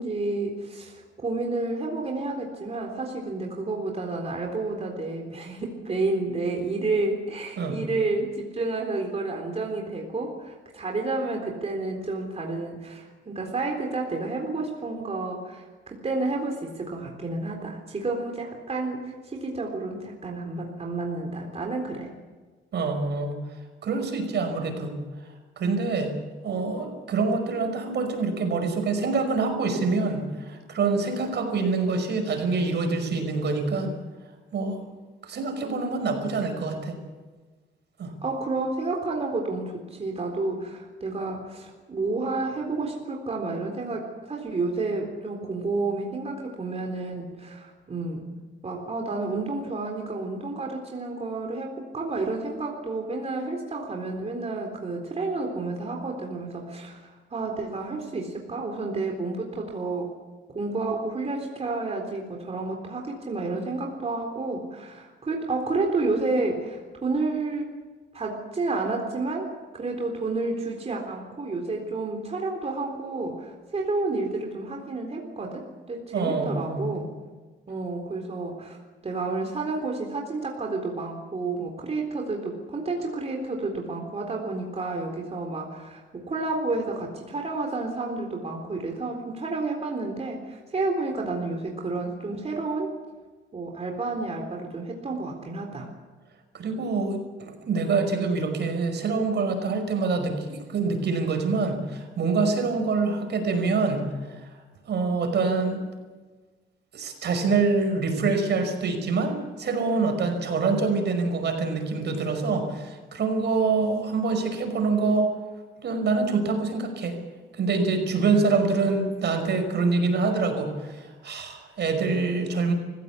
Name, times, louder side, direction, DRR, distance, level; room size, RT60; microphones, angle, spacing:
voice 1, 0.0-22.1 38.2-48.3 48.6-60.1 60.5-67.7 68.1-77.1 77.7-78.8 79.0-92.9 93.5-95.9, right 3 dB, 30° right, 1 dB, 3.9 m, -30 dB
voice 2, 22.7-23.3 23.8-25.0 25.6-26.1 26.4-33.9 34.5-34.8 35.2-37.0 38.0-38.1 76.1-77.0 96.5-104.5 104.9-105.8 106.9-115.3 115.8-117.2 117.6-122.7, right 4 dB, 60° right, 5 dB, 5.4 m, -25 dB
24.5 x 16.0 x 8.4 m, 1.3 s
cardioid pair, 90°, 20 cm